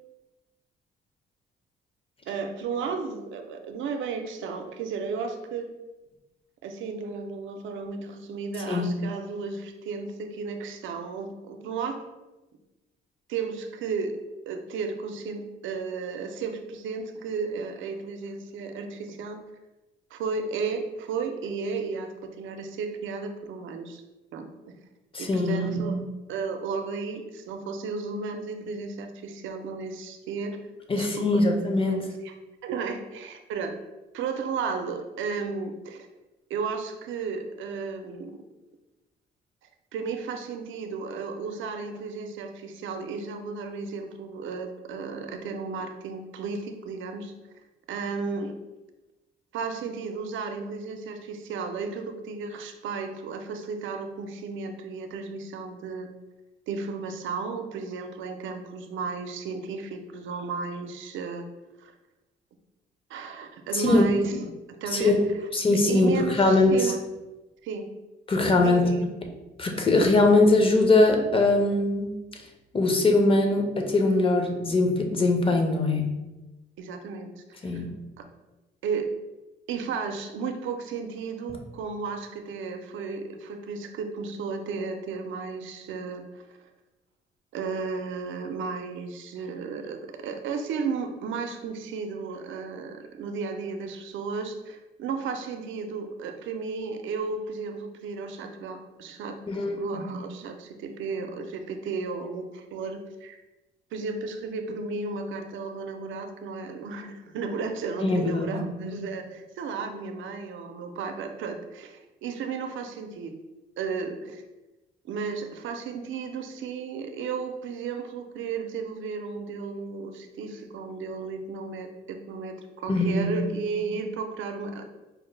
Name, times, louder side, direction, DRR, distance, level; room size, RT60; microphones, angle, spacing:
voice 1, 2.3-5.7 6.6-12.0 13.3-14.2 14.5-19.4 20.1-24.0 24.3-24.5 25.2-30.6 31.0-31.4 31.9-32.3 32.6-33.7 34.1-36.1 36.5-38.3 39.9-47.3 47.9-48.5 49.5-56.1 56.7-61.4 61.8-61.9 63.1-65.2 65.7-67.0 67.6-67.9 68.6-69.0 76.8-77.8 78.2-78.3 78.8-79.1 79.7-86.5 87.5-99.4 99.7-103.4 103.9-113.4 113.8-114.4 115.1-124.9, right 4 dB, 75° right, 6 dB, 0.5 m, -34 dB
voice 2, 25.1-25.7 30.9-32.1 63.7-64.1 64.9-65.1 65.5-66.9 68.3-68.8 69.6-72.1 72.7-76.1 77.6-77.9 99.5-99.9 108.0-108.5 122.9-123.3, left 2 dB, 25° left, 3 dB, 0.7 m, -21 dB
4.9 x 2.1 x 3.2 m, 1.1 s
cardioid pair, 90°, 20 cm